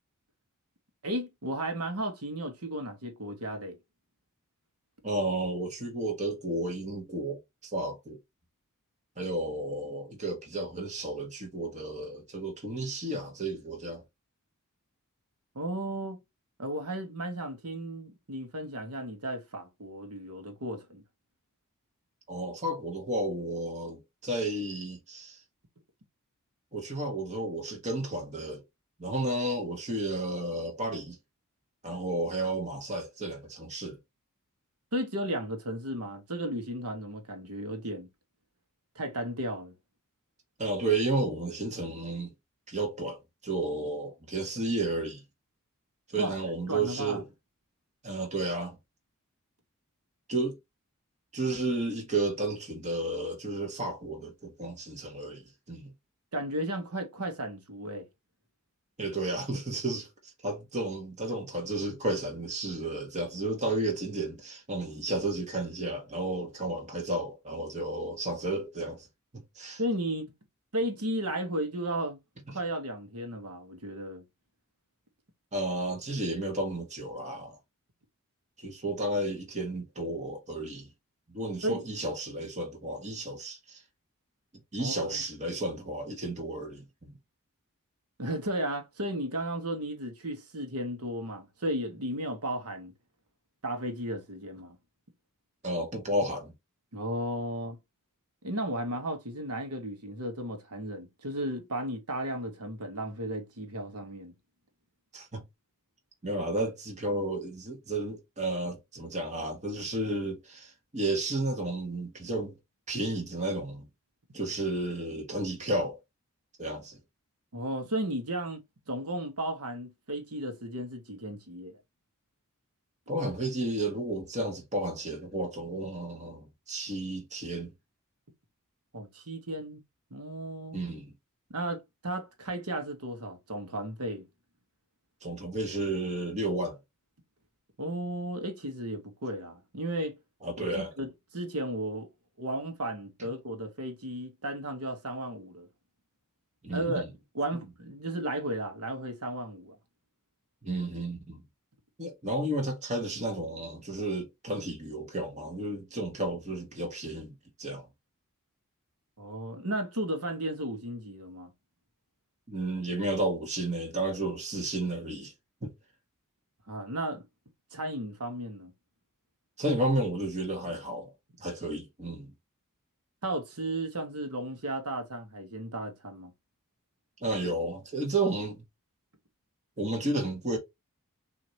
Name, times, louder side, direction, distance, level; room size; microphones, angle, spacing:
voice 1, 1.0-3.8 15.5-16.2 16.6-21.0 34.9-38.1 38.9-39.7 46.2-46.4 46.7-47.2 56.3-58.0 69.8-70.3 70.7-72.2 72.5-74.2 81.6-81.8 84.8-85.2 88.2-92.9 93.6-94.8 96.9-97.8 98.4-104.3 117.5-121.8 128.9-129.8 130.1-130.8 131.5-134.3 137.8-140.2 140.6-142.1 142.4-145.7 146.7-147.0 147.3-149.8 159.2-161.5 166.7-167.2 167.7-168.7 173.2-176.3, right 1 dB, 80° right, 1.3 m, -34 dB
voice 2, 5.0-8.2 9.2-14.0 22.3-25.4 26.7-28.6 29.0-31.2 31.8-34.0 40.6-42.3 42.7-45.2 46.1-47.2 48.0-48.8 50.3-50.6 51.3-55.9 59.0-60.1 60.4-69.1 69.3-69.8 75.5-77.6 78.6-80.9 81.3-83.8 84.7-87.1 95.6-96.5 105.1-105.4 106.2-112.6 112.9-113.8 114.3-116.0 116.6-117.0 123.1-127.7 130.7-131.1 135.2-136.8 140.4-140.9 146.6-147.1 150.6-151.4 152.0-157.9 162.5-165.3 165.6-165.7 169.6-171.1 171.4-172.3 177.2-178.6 179.8-180.6, right 2 dB, 30° right, 1.4 m, -32 dB
6.2 x 2.9 x 2.9 m
head